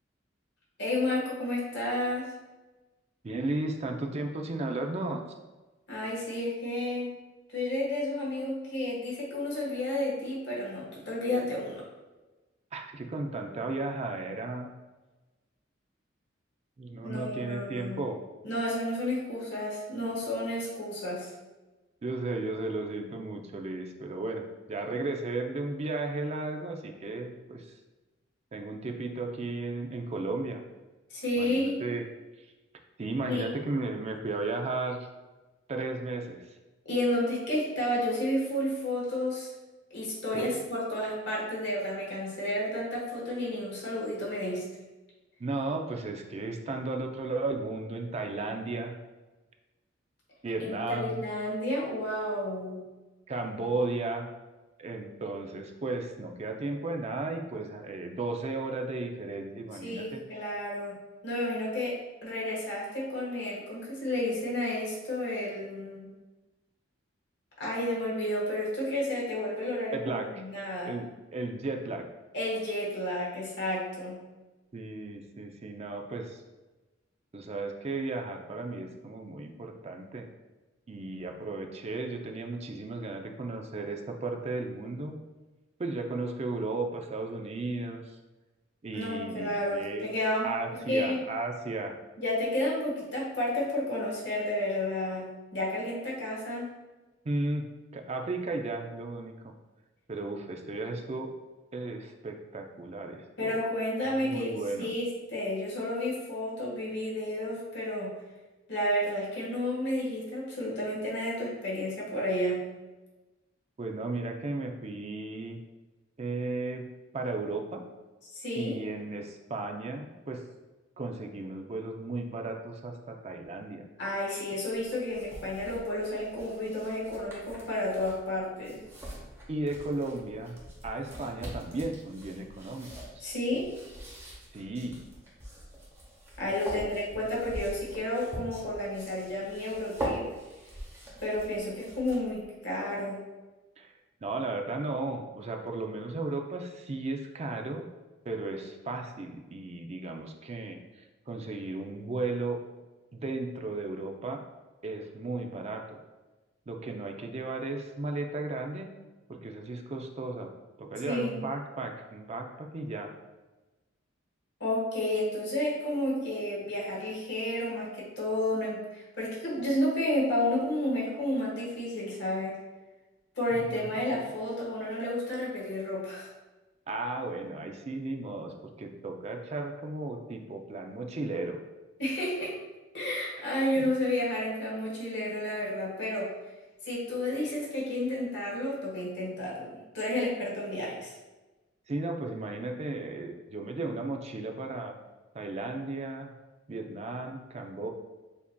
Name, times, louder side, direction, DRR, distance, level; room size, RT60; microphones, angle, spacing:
voice 1, 0.8-2.3 5.9-7.1 7.5-11.8 17.0-18.0 18.4-21.3 31.1-31.7 33.3-33.4 36.8-39.5 39.9-44.6 50.6-52.8 59.8-66.1 67.6-70.9 72.3-74.2 88.9-90.5 90.9-91.2 92.2-96.7 103.4-108.1 108.7-112.6 118.3-118.7 124.0-128.8 133.2-133.7 136.4-140.2 141.2-143.2 161.0-161.4 164.6-172.6 173.3-176.3 182.0-182.5 182.9-186.3 186.8-189.7 189.9-191.1, left 1 dB, 65° left, -5 dB, 1.4 m, -31 dB
voice 2, 3.2-5.2 12.7-14.7 16.8-18.2 22.0-27.7 28.5-30.6 31.4-32.0 33.0-35.0 35.7-36.6 40.3-40.5 45.4-48.9 50.4-51.2 53.3-54.3 54.8-60.2 69.9-70.4 70.8-71.1 71.3-72.0 74.7-76.4 77.3-80.3 80.9-85.2 85.8-88.2 88.8-90.1 90.4-92.0 97.2-97.7 97.9-99.5 100.1-101.3 101.7-103.6 104.1-104.9 113.8-115.6 116.2-116.9 117.1-117.8 118.5-120.4 121.0-123.8 129.5-133.3 134.5-135.0 136.5-137.0 143.8-143.9 144.2-147.8 148.3-152.6 153.1-154.4 154.8-156.0 156.7-158.9 159.3-160.5 160.8-163.1 173.7-174.0 176.9-181.6 183.7-183.8 191.9-195.0 195.3-196.3 196.7-197.9, right 2 dB, 35° right, 3 dB, 0.4 m, -35 dB
sound 1, 124.7-142.5, equal, 15° right, 1.3 m, -43 dB
7.1 x 2.7 x 2.2 m, 1.1 s
head